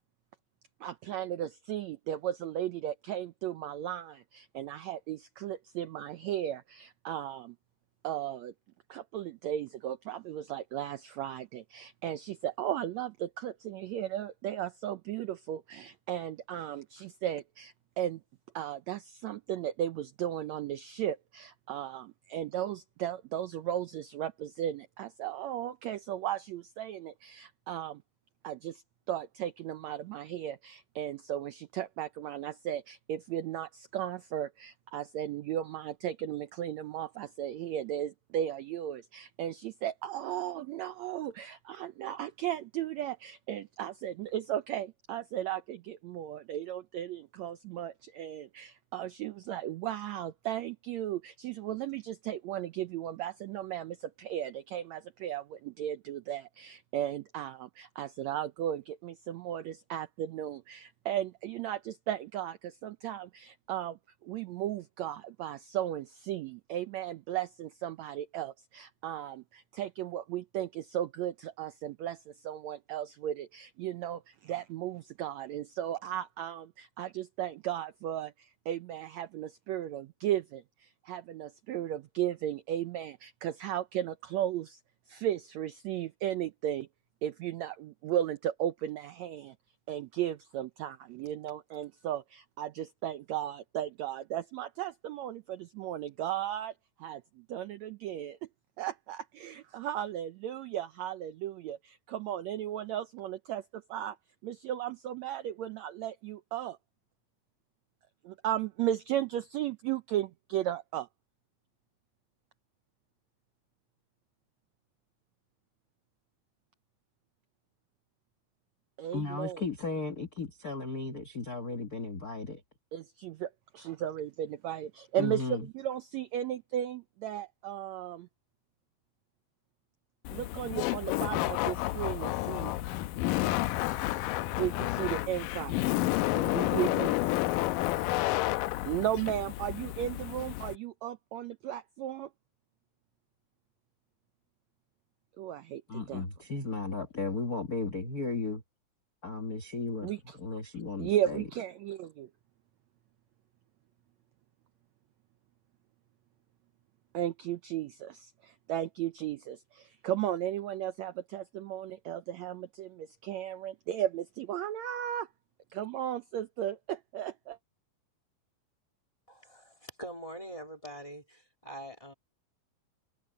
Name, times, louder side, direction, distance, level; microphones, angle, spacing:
voice 1, 0.8-7.5 8.0-8.5 8.9-18.2 18.5-28.0 28.4-28.8 29.1-84.8 85.1-86.9 87.2-89.5 89.9-96.7 97.0-98.5 98.8-104.2 104.4-106.8 108.2-111.1 119.0-119.6 122.9-128.3 130.3-132.7 134.4-135.8 136.3-137.1 138.9-142.3 145.4-146.2 150.0-150.4 151.0-152.3 157.1-165.3 165.7-167.6, right 11 dB, 85° right, 1.5 m, -35 dB
voice 2, 119.1-122.6 125.2-125.7 145.9-148.6 149.2-151.4, left 3 dB, 45° left, 1.1 m, -35 dB
Laughter, 130.2-140.8, left 16 dB, 80° left, 2.2 m, -30 dB
voice 3, 169.3-172.1, right 1 dB, 10° left, 1.8 m, -44 dB
omnidirectional pair, 4.1 m